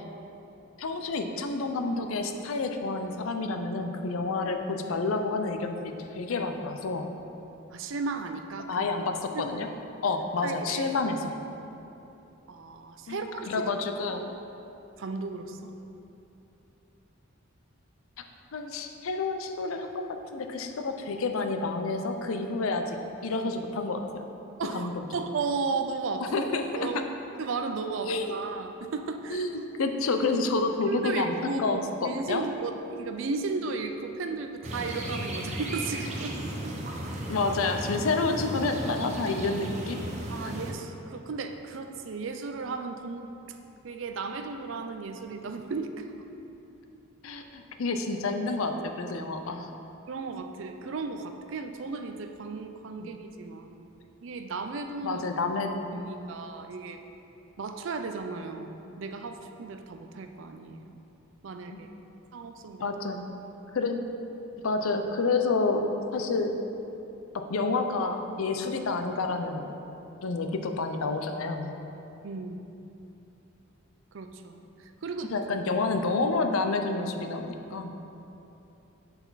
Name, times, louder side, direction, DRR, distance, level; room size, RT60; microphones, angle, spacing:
voice 1, 0.8-7.1 8.7-9.7 10.0-11.3 13.1-13.2 13.5-14.2 18.5-23.0 23.2-24.2 24.7-24.9 26.2-27.0 28.1-28.3 29.3-29.5 29.8-32.4 37.3-40.0 40.4-40.5 47.2-49.7 53.0-53.1 55.0-56.2 61.7-61.8 62.8-63.3 63.7-64.1 64.6-66.6 67.3-69.7 70.2-71.7 75.3-77.9, left 3 dB, 80° left, 6 dB, 0.5 m, -29 dB
voice 2, 7.7-8.9 9.3-9.6 10.4-10.9 12.5-13.6 15.0-15.7 24.6-26.5 26.8-27.0 27.4-29.5 30.9-36.4 36.6-36.8 40.3-43.3 43.8-46.1 50.1-53.8 54.2-55.2 55.9-57.0 57.6-61.0 61.4-61.9 62.3-62.8 72.2-72.6 74.1-75.3, right 4 dB, 65° right, 7 dB, 0.4 m, -35 dB
sound 1, 34.6-40.7, right 1 dB, 35° right, 0.7 m, -35 dB
7.9 x 4.2 x 4.0 m, 2.9 s
head